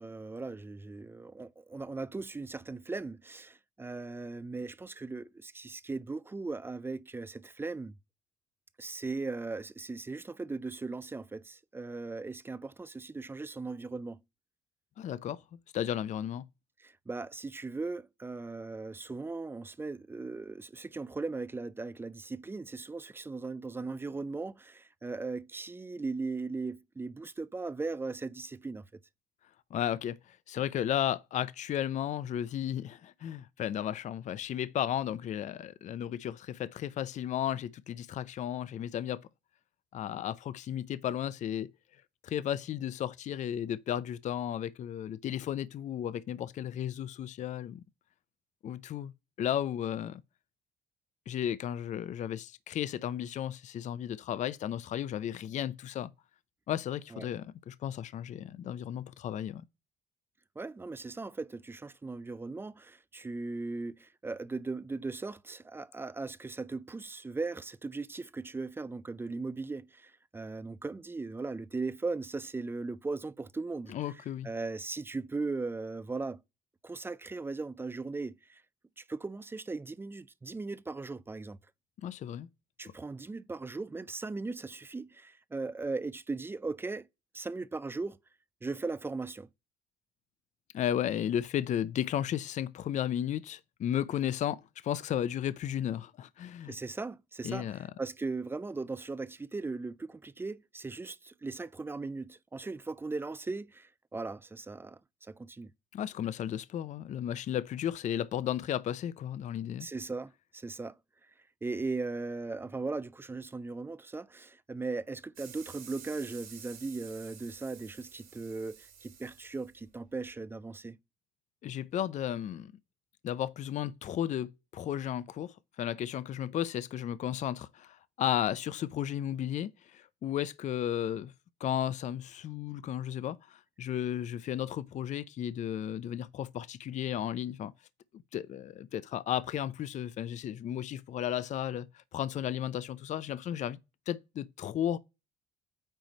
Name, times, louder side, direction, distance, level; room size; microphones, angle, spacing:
voice 1, 0.0-8.0 8.8-14.2 16.8-28.8 57.1-57.3 60.6-74.2 74.4-76.4 76.8-78.6 79.0-81.6 82.8-87.1 87.3-88.2 88.6-89.5 96.7-105.0 105.3-105.7 109.8-111.0 111.6-121.0, right 3 dB, 15° right, 0.4 m, -38 dB
voice 2, 15.0-15.4 15.7-16.4 29.7-39.2 39.9-41.7 42.2-47.8 48.6-49.1 49.4-50.2 51.3-56.1 56.7-59.6 73.9-74.5 82.0-82.5 90.7-96.7 97.4-97.9 105.9-109.9 121.6-122.7 123.2-131.3 131.6-137.7 138.3-143.8 144.1-145.0, left 10 dB, 45° left, 0.5 m, -34 dB
sound 1, 115.4-120.3, right 8 dB, 55° right, 2.5 m, -51 dB
8.9 x 3.1 x 5.2 m
cardioid pair, 110°, 17 cm